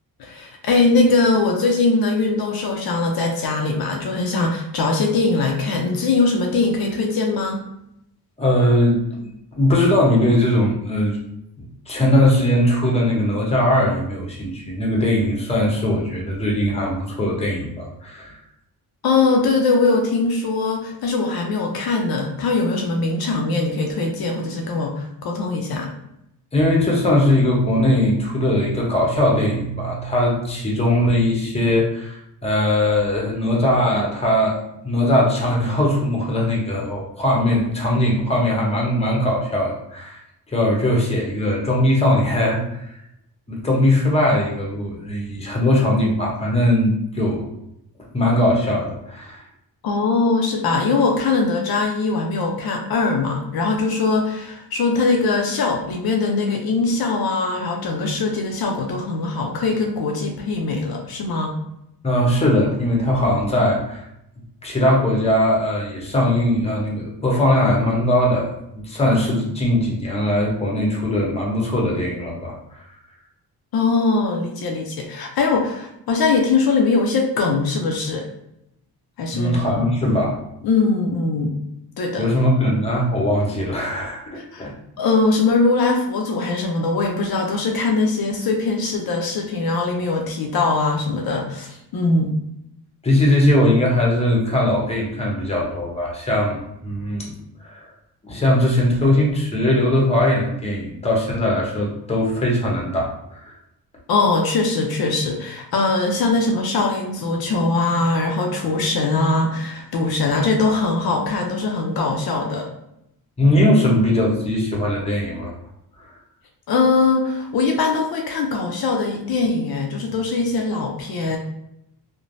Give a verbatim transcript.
哎，那个，我最近呢运动受伤了，在家里嘛，就很想找一些电影来看。你最近有什么电影可以推荐吗？呃，不知道你对这种呃前段时间出的那个《哪吒二》有没有兴趣？那个电影算是我觉得最近还不错的电影吧。哦，对对对，我有听说，但是我还没有看呢。它有没有什么名场面你可以推荐，或者是跟我沟通一下？因为这算是一个国内出的一个搞笑电影吧，它其中的一些呃哪吒他哪吒想要出魔的那个画面场景画面还蛮蛮搞笑的，就就写一个装逼少年装逼失败的一个故很多场景吧，反正就蛮搞笑的。哦，是吧？因为我看了哪吒一，我还没有看二嘛，然后就说说它那个效里面的那个音效啊，然后整个设计的效果都很好，可以跟国际媲美了，是吗？嗯，是的，因为它好像在其他国家呃也上映，呃那个播放量还蛮高的，算是近几年来国内出的蛮不错的电影了吧。哦，理解理解。还有，好像也听说里面有一些梗，是不是？还是不嗯，好像同？是吧？嗯嗯，对的。有什么梗呢？我忘记了。呃，什么如来佛祖还是什么的，我也不知道，都是看那些碎片式的视频，然后里面有提到啊什么的。嗯，比起这些，我应该还是看老电影看比较多吧，像嗯，像之前周星驰、刘德华演的电影，到现在来说都非常难打。哦，确实确实，呃，像那什么少林足球啊，然后厨神啊、赌神啊，这都很好看，都是很搞笑的。你有什么比较自己喜欢的电影吗？嗯，我一般都会看搞笑的电影，哎，就是都是一些老片。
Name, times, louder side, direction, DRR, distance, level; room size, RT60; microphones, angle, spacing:
voice 1, 0.2-7.6 19.0-25.9 49.8-61.5 73.7-78.3 79.2-79.8 80.6-81.5 82.0-82.3 84.4-84.7 85.0-92.3 104.1-112.7 116.7-121.4, left 3 dB, 65° left, 2 dB, 0.5 m, -21 dB
voice 2, 8.4-9.3 9.5-11.2 11.9-18.4 26.5-34.6 34.8-40.2 40.5-42.6 43.5-47.5 48.1-49.4 62.0-64.1 64.6-72.8 79.3-80.3 82.2-84.7 93.0-97.3 97.6-97.9 98.2-103.5 113.4-115.5, left 1 dB, 15° left, -2 dB, 0.8 m, -20 dB
3.1 x 2.1 x 2.5 m, 0.80 s
cardioid pair, 95°, 39 cm